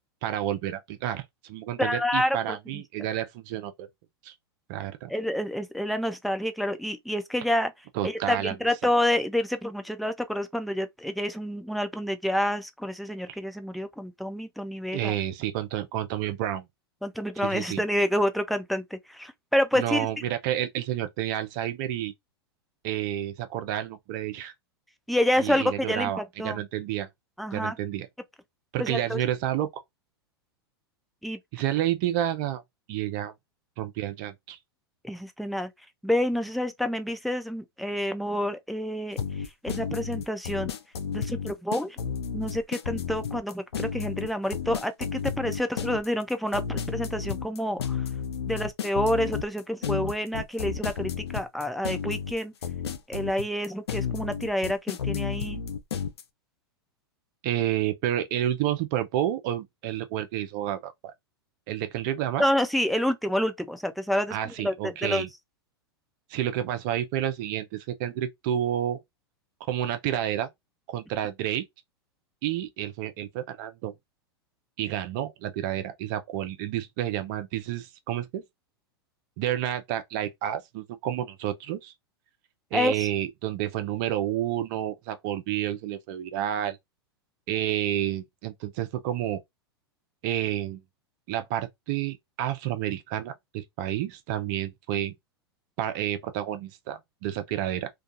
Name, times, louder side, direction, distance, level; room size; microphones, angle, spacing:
voice 1, 0.2-3.9 4.2-4.3 4.7-5.1 7.9-8.6 13.3-13.4 14.9-16.7 17.4-17.8 19.8-22.1 22.8-24.5 25.4-27.1 27.5-28.1 28.7-29.8 31.5-32.6 32.9-33.3 33.8-34.6 57.4-60.9 61.7-62.4 64.3-65.3 66.3-69.0 69.7-70.5 70.9-71.6 72.4-73.9 74.8-78.4 79.4-81.9 82.7-86.8 87.5-89.4 90.2-90.8 91.3-95.1 95.8-97.9, right 12 dB, 50° right, 0.6 m, -30 dB
voice 2, 1.8-2.8 5.1-7.7 8.0-15.2 17.0-20.1 25.1-26.6 27.4-27.8 28.8-29.2 31.2-31.4 35.0-35.7 36.0-40.7 41.1-42.0 42.3-48.0 48.5-52.5 53.1-55.6 62.4-65.3 82.7-83.1, left 1 dB, ahead, 0.3 m, -28 dB
sound 1, 39.2-56.2, left 6 dB, 80° left, 0.5 m, -32 dB
2.3 x 2.3 x 2.6 m
hypercardioid pair, 110°, 13 cm